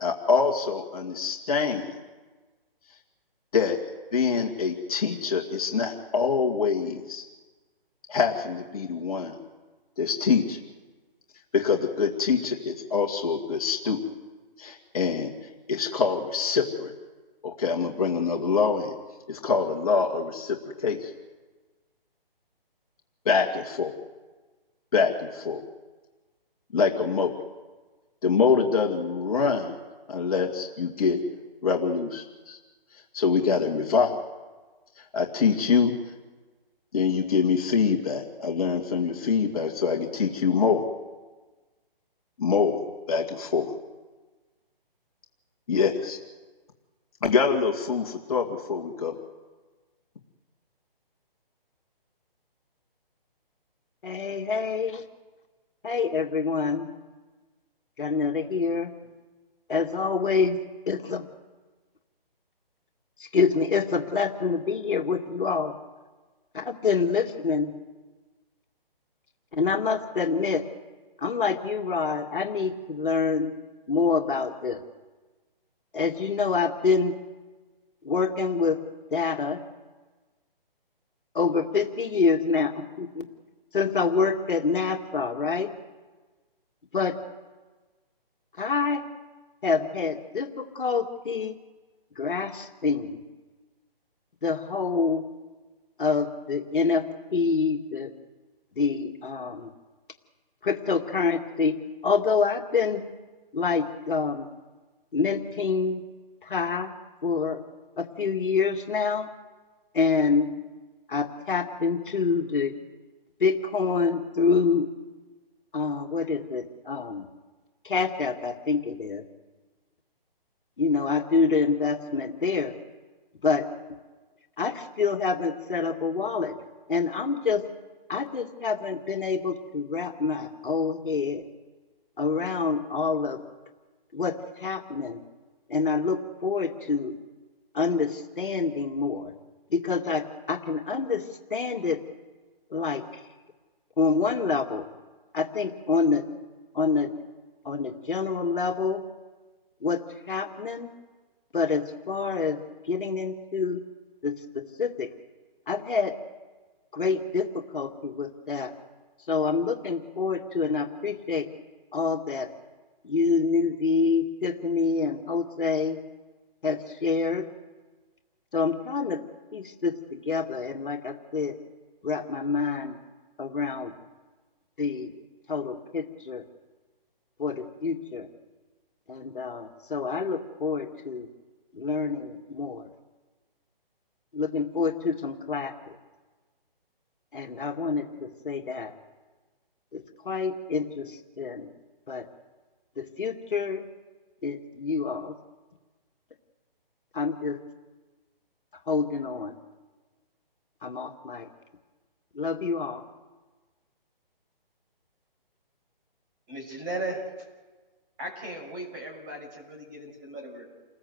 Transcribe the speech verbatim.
I also understand that being a teacher is not always having to be the one that's teaching, because a good teacher is also a good student, and it's called reciprocity. Okay, I'm going to bring another law in. It's called the law of reciprocation. Back and forth, back and forth, like a motor. The motor doesn't run unless you get revolutions. So we got to revolve. I teach you, then you give me feedback. I learn from your feedback so I can teach you more. More, back and forth. Yes. I got a little food for thought before we go. Hey, hey, hey everyone. Janetta here. As always, it's a, excuse me, it's a blessing to be here with you all. I've been listening, and I must admit, I'm like you, Rod. I need to learn more about this. As you know, I've been working with data over fifty years now, since I worked at NASA, right? But I have had difficulty grasping the whole of the N F T, the, the um, cryptocurrency, although I've been like um, minting Pi for a few years now, and I've tapped into the Bitcoin through, uh, what is it, um, Cash App, I think it is. You know, I do the investment there, but I still haven't set up a wallet, and I'm just, I just haven't been able to wrap my old head around all of what's happening, and I look forward to understanding more, because I, I can understand it like on one level. I think on the on the on the general level what's happening, but as far as getting into the specifics, I've had great difficulty with that. So I'm looking forward to, and I appreciate all that you, Nuvi, Tiffany, and Jose have shared. So I'm trying to piece this together, and like I said, wrap my mind around the total picture for the future. And uh, so I look forward to learning more. Looking forward to some classes. And I wanted to say that it's quite interesting, but the future is you all. I'm just holding on. I'm off mic. Love you all. Miz Janetta, I can't wait for everybody to really get into the metaverse.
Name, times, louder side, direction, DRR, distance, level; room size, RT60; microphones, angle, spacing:
voice 1, 0.0-2.0 3.5-3.8 4.1-7.3 8.1-9.4 10.0-10.6 11.5-14.0 14.6-15.3 15.7-16.9 17.4-18.9 19.3-21.1 23.3-23.9 24.9-25.6 26.7-27.3 28.2-29.8 30.1-31.2 31.6-32.6 33.1-34.2 35.1-36.0 36.9-40.8 42.4-42.8 43.1-43.7 45.7-46.2 47.2-49.2, left 5 dB, 40° left, 1 dB, 2.1 m, -25 dB
voice 2, 54.0-55.0 55.8-56.9 58.0-58.9 59.7-60.6 60.9-61.3 63.2-65.7 66.5-67.7 69.5-70.6 71.2-73.5 73.9-74.8 75.9-77.2 78.0-78.8 79.1-79.6 81.3-83.3 83.7-85.7 86.9-87.2 88.6-89.0 89.6-91.6 92.2-93.2 94.4-95.3 96.0-98.1 98.8-99.7 100.6-103.1 103.5-104.5 105.1-106.0 106.4-106.9 107.2-107.6 108.0-109.3 109.9-110.5 111.1-112.8 113.4-114.9 115.7-117.3 117.8-119.3 120.8-122.8 123.4-123.7 124.6-126.6 126.9-127.7 128.1-131.5 132.2-133.4 134.1-135.2 135.7-137.1 137.7-139.3 139.7-142.0 142.7-143.2 144.0-144.9 145.3-146.3 146.7-147.1 147.6-149.0 149.8-150.9 151.5-153.8 154.2-155.1 155.7-156.2 156.9-158.7 159.3-161.5 161.9-162.5 163.0-166.0 166.6-167.5 168.5-169.2 169.5-171.6 172.0-173.0 173.4-173.9 174.8-175.1 175.5-176.4 177.4-178.3 179.1-181.3 181.7-182.9 184.3-186.0 187.3-188.9 189.9-191.7 192.1-192.3 193.0-193.9 194.4-195.3 197.1-197.6 198.9-199.5 200.8-201.5 202.3-203.0, left 5 dB, 60° left, 3 dB, 2.1 m, -27 dB
voice 3, 206.5-207.3 208.2-210.6, right 1 dB, 20° right, -1 dB, 6.4 m, -36 dB
29.0 x 20.5 x 7.9 m, 1.3 s
hypercardioid pair, 165°, 29 cm